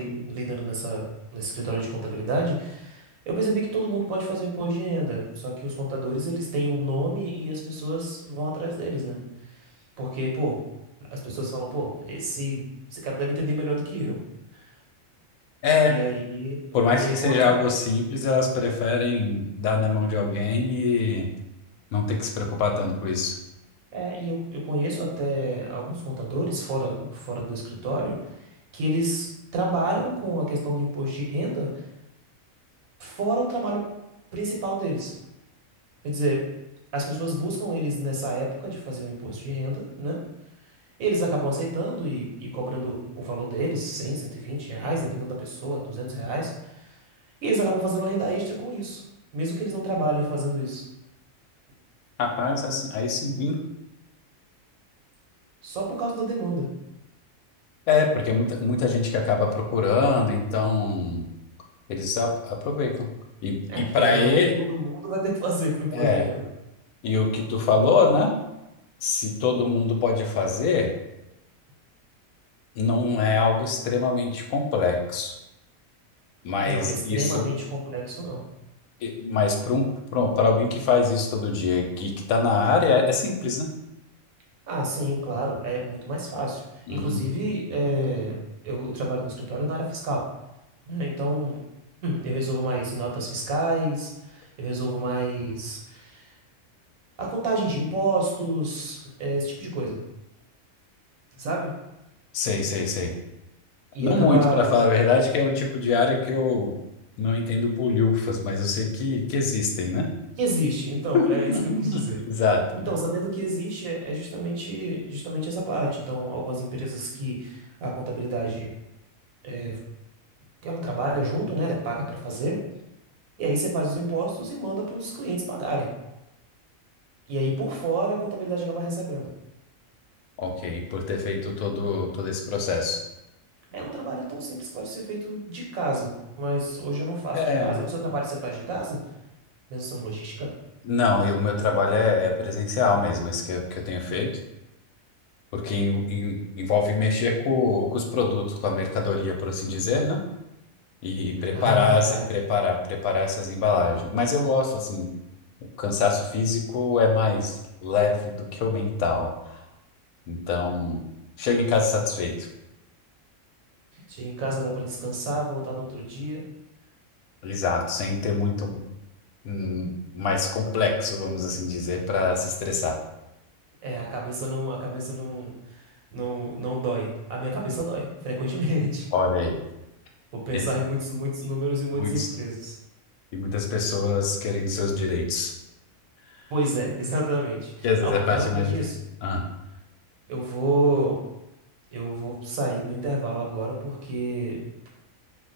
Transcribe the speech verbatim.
lidando nessa, nesse escritório de contabilidade, eu percebi que todo mundo pode fazer imposto de renda, só que os contadores, eles têm um nome e as pessoas vão atrás deles, né? Porque, pô, as pessoas falam, pô, esse, esse cara deve entender melhor do que eu. E É, aí, por mais que aí seja algo começa. simples, elas preferem dar na mão de alguém e não ter que se preocupar tanto com isso. É, e eu, eu conheço até alguns contadores fora, fora do escritório que eles trabalham com a questão do imposto de renda fora o trabalho principal deles. Quer dizer, as pessoas buscam eles nessa época de fazer o imposto de renda, né? Eles acabam aceitando e, e cobrando o valor deles, cem, cento e vinte reais, dependendo da pessoa, duzentos reais. E eles acabam fazendo uma renda extra com isso, mesmo que eles não trabalhem fazendo isso. Rapaz, assim, aí sim. Só por causa da demanda. É, porque muita, muita gente que acaba procurando, então eles a- aproveitam. E, e para ele, Todo mundo vai ter que fazer pro imposto de é, renda. e o que tu falou, né? Se todo mundo pode fazer, não é algo extremamente complexo. Não, Mas isso, extremamente complexo não. mas para um, para alguém que faz isso todo dia e que está na área, é simples, né? Ah, sim, claro, é muito mais fácil. Uhum. Inclusive, é, eu trabalho no escritório na área fiscal, né? Então, hum, eu resolvo mais notas fiscais, eu resolvo mais a contagem de impostos, é, esse tipo de coisa, sabe? Sei, sei, sei. E Não muito, para falar a acaba. verdade, que é o tipo de área que eu não entendo bolhufas, mas eu sei que, que existem, né? Existe, então, é isso que eu quis dizer. Exato. Então, sabendo que existe, é é justamente, justamente essa parte. Então, algumas empresas que a contabilidade é, que ela trabalha junto, né, paga para fazer, e aí você faz os impostos e manda para os clientes pagarem. E aí, por fora, a contabilidade acaba recebendo. Ok, por ter feito todo, todo esse processo. É um trabalho tão simples que pode ser feito de casa, mas hoje eu não faço de casa. O É, seu trabalho você faz de casa? Mesmo sendo logística? não, e o meu trabalho é, é presencial mesmo, esse que eu, que eu tenho feito, porque en- en- envolve mexer com, com os produtos, com a mercadoria, por assim dizer, né? E preparar, Ah, essa- tá. preparar, preparar essas embalagens. Mas eu gosto, assim, o cansaço físico é mais leve do que o mental. Então, chego em casa satisfeito. Chega em casa, dá para descansar, voltar no outro dia. Exato, sem ter muito hum, mais complexo, vamos assim dizer, para se estressar. É, a cabeça não, a cabeça não, não, não dói. A minha cabeça dói, frequentemente. Olha aí, Vou pensar em e, muitos, muitos números e muitas muitos, empresas. e muitas pessoas querendo seus direitos, Pois é, exatamente. que às vezes é a Não, parte falando mais difícil. nisso, Ah, eu vou, eu vou sair no intervalo agora porque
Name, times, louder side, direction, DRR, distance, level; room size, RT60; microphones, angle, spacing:
voice 1, 0.0-9.6 10.0-10.6 11.1-14.2 14.5-14.7 15.8-16.6 16.9-17.7 23.9-29.3 29.5-31.9 33.0-33.9 34.3-35.2 36.0-36.4 36.9-40.2 41.0-47.0 47.4-49.0 49.3-50.8 55.6-56.7 63.7-66.5 76.6-78.4 84.7-90.2 90.9-91.6 92.0-96.3 97.2-100.0 101.4-101.7 103.9-104.7 110.4-111.5 111.8-112.2 112.8-118.7 119.4-119.8 120.6-122.6 123.4-125.9 127.3-129.3 133.7-139.0 139.7-140.5 151.5-152.2 164.1-166.5 173.8-175.8 176.1-179.1 180.3-182.7 186.5-189.0 190.3-191.2 191.9-194.9, right 1 dB, 80° right, -1 dB, 1.2 m, -29 dB
voice 2, 15.6-15.9 16.7-21.3 21.9-23.3 52.2-53.6 57.9-61.3 61.9-63.1 63.4-64.5 65.9-66.3 67.0-68.3 69.0-70.9 72.8-75.3 76.4-77.4 79.0-83.7 86.9-87.2 102.3-103.1 104.0-106.7 107.2-110.1 111.1-112.6 130.4-133.0 137.3-137.8 140.8-144.3 145.5-150.2 151.0-155.1 155.8-159.6 160.3-161.0 161.4-162.5 167.4-168.8 169.4-172.9 179.1-179.6 180.5-180.6 182.0-182.3 183.3-185.5 187.8-188.7 189.2-189.4, left 4 dB, 90° left, 2 dB, 1.0 m, -24 dB
2.4 x 2.2 x 3.9 m, 0.92 s
omnidirectional pair, 1.4 m